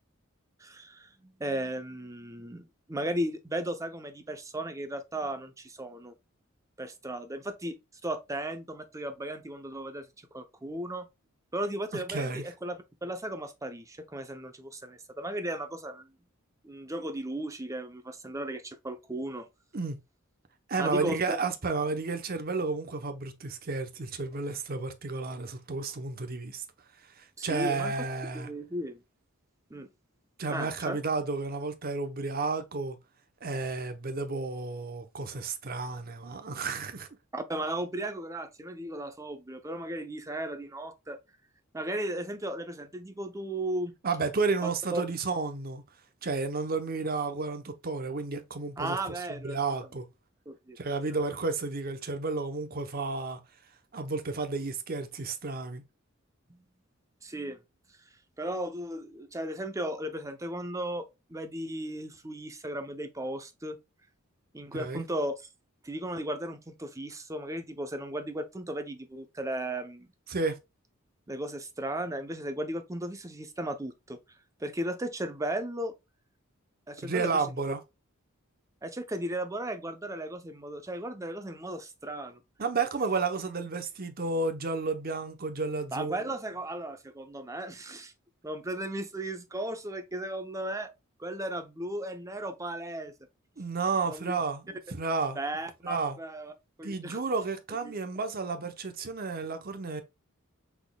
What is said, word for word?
Ehm, magari vedo sagome di persone che in realtà non ci sono per strada. Infatti sto attento, metto gli abbaglianti quando devo vedere se c'è qualcuno. Però tipo metto gli abbaglianti okay. e quella, quella sagoma sparisce, è come se non ci fosse mai stata. Magari è una cosa, un gioco di luci che mi fa sembrare che c'è qualcuno. Mm. Eh, ma, ma vedi che, aspetta, ma vedi che il cervello comunque fa brutti scherzi, il cervello è stra particolare sotto questo punto di vista. Cioè, sì, sì. Mm. cioè eh, mi è capitato che una volta ero ubriaco e vedevo cose strane, ma... Vabbè, ma da ubriaco grazie, non ti dico da sobrio, però magari di sera, di notte, magari ad esempio le presente tipo tu... Vabbè, tu eri in uno stato di sonno, cioè non dormivi da quarantotto ore, quindi è come un po' ah, se ubriaco. Cioè, capito? Per questo dico che il cervello comunque fa, a volte fa degli scherzi strani. Sì, però tu, cioè ad esempio, le presente quando vedi su Instagram dei post in cui okay. appunto ti dicono di guardare un punto fisso, magari tipo se non guardi quel punto vedi tipo tutte le, sì. le cose strane, invece se guardi quel punto fisso si sistema tutto, perché in realtà il cervello, il cervello rielabora. E cerca di rielaborare e guardare le cose in modo, cioè guarda le cose in modo strano. Vabbè, è come quella cosa del vestito giallo e bianco, giallo e azzurro. Ma quello seco- allora secondo me non prendermi questo discorso, perché secondo me quello era blu e nero palese. No, fra, fra, Beh, fra. Vabbè, ti giuro che cambia in base alla percezione della cornea.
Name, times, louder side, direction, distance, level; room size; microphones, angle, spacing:
voice 1, 0.6-6.1 6.8-7.7 8.0-10.1 10.3-11.1 11.5-16.1 16.6-19.5 20.8-21.4 27.4-27.9 28.3-29.0 29.7-29.9 30.5-31.0 37.3-41.2 41.7-43.9 44.6-45.0 48.8-49.6 50.5-50.8 51.1-51.2 56.5-56.6 57.2-57.6 58.4-63.8 64.5-65.5 65.8-70.1 71.3-74.2 74.6-75.9 76.9-77.4 78.8-82.4 85.9-88.1 88.4-90.9 91.2-93.1 94.1-94.4 95.4-96.5 96.8-97.2 97.8-97.9, right 1 dB, 15° right, 0.6 m, -36 dB
voice 2, 12.1-12.4 19.7-20.0 20.7-26.6 27.2-28.5 30.4-33.0 33.4-37.1 44.0-45.8 46.2-49.0 49.3-50.1 50.8-53.4 53.9-55.8 64.7-65.0 70.3-70.6 77.0-77.8 82.6-86.3 93.6-94.6 94.9-95.4 95.8-96.2 96.8-100.0, right 4 dB, 45° right, 0.8 m, -32 dB
6.1 x 3.6 x 2.2 m
head